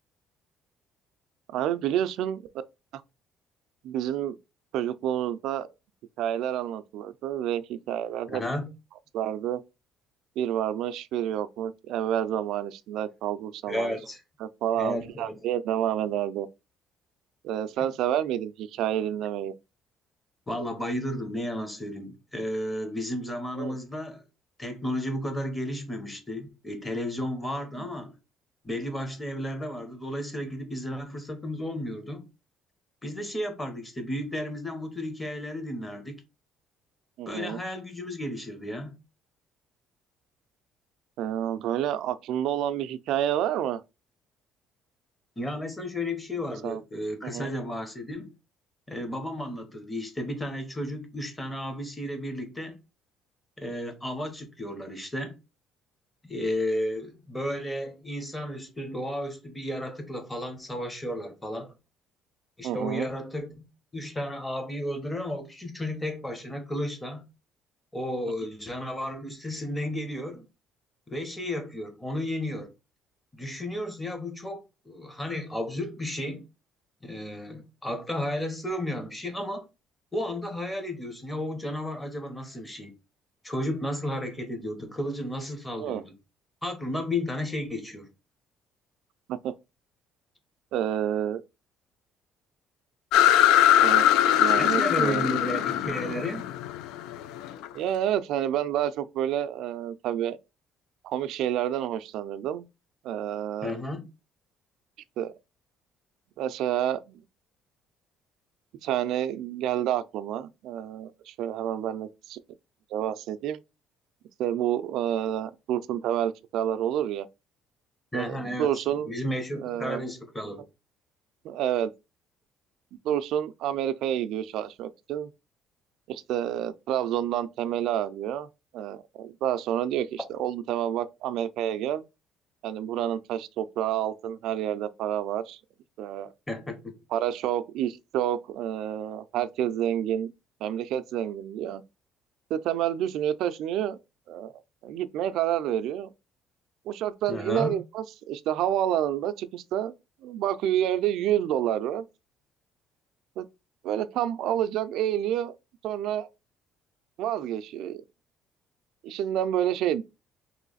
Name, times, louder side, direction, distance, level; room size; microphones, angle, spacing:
voice 1, 1.5-2.4 2.9-3.0 3.8-4.4 4.7-5.7 6.2-8.4 9.1-9.6 10.4-14.0 14.4-16.5 17.4-19.5 23.6-23.8 37.2-37.6 41.2-43.8 46.6-46.8 47.2-47.5 62.6-63.1 85.8-86.0 89.3-89.5 90.7-91.4 93.8-94.1 94.4-95.3 97.7-100.4 101.0-102.7 103.0-103.7 105.2-105.3 106.4-107.2 108.8-112.4 112.9-113.6 114.4-117.3 118.1-119.1 119.6-120.0 121.4-121.9 123.0-125.3 126.1-128.5 128.7-132.0 132.6-135.6 136.0-136.3 137.1-140.3 140.6-141.8 142.5-144.0 144.3-144.5 144.8-146.1 146.9-149.9 150.2-152.0 153.4-153.5 153.8-155.5 155.8-156.3 157.2-158.0 159.0-160.0, right 11 dB, 70° right, 0.3 m, -29 dB
voice 2, 8.3-8.7 13.7-14.2 14.8-15.4 20.5-24.2 24.6-28.2 28.6-32.2 33.0-36.2 37.3-38.9 45.4-48.3 48.9-52.8 53.6-55.4 56.2-61.7 62.6-63.7 63.9-67.2 67.9-70.5 71.1-72.7 73.3-76.4 77.0-79.7 80.1-82.9 83.4-86.1 86.6-88.1 94.4-96.5 103.6-104.0 118.1-120.6 136.5-136.9 147.3-147.8, left 1 dB, 10° left, 1.0 m, -33 dB
sound 1, 93.1-97.7, left 11 dB, 90° left, 0.3 m, -21 dB
3.1 x 3.0 x 4.0 m
cardioid pair, 140°, 0 cm